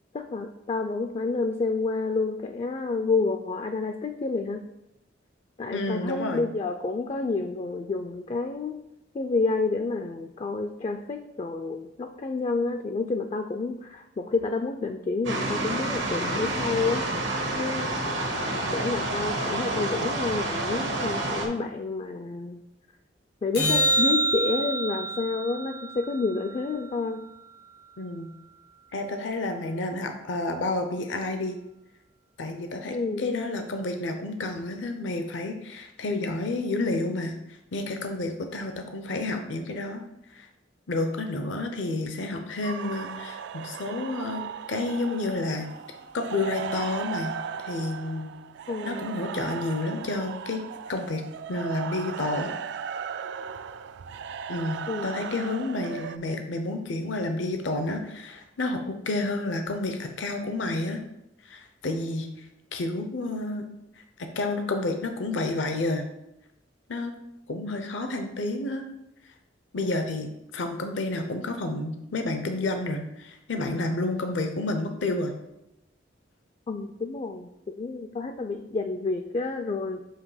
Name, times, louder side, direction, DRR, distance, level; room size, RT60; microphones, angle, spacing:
voice 1, 0.1-4.7 5.6-8.8 9.1-17.1 17.6-18.1 18.7-22.6 23.4-27.2 32.9-33.5 48.7-49.1 54.9-55.3 76.7-80.0, left 3 dB, 30° left, 6 dB, 0.3 m, -29 dB
voice 2, 5.7-6.4 28.0-28.3 28.9-31.6 32.4-40.0 40.3-40.5 40.9-44.4 44.7-45.7 46.1-47.3 47.6-48.3 48.8-50.6 50.9-51.2 51.5-52.5 54.5-61.0 61.4-63.7 64.0-66.1 66.9-67.1 67.5-68.8 69.7-75.3, left 2 dB, 70° left, 6 dB, 0.6 m, -30 dB
sound 1, 15.2-21.5, right 2 dB, 80° right, 1.3 m, -29 dB
Reception Bell With Strange Resonance, 23.5-28.0 34.6-34.7, right 1 dB, 85° left, 1.7 m, -28 dB
sound 2, 42.6-56.2, right 7 dB, 65° right, 0.3 m, -37 dB
7.4 x 2.9 x 4.8 m, 0.87 s
head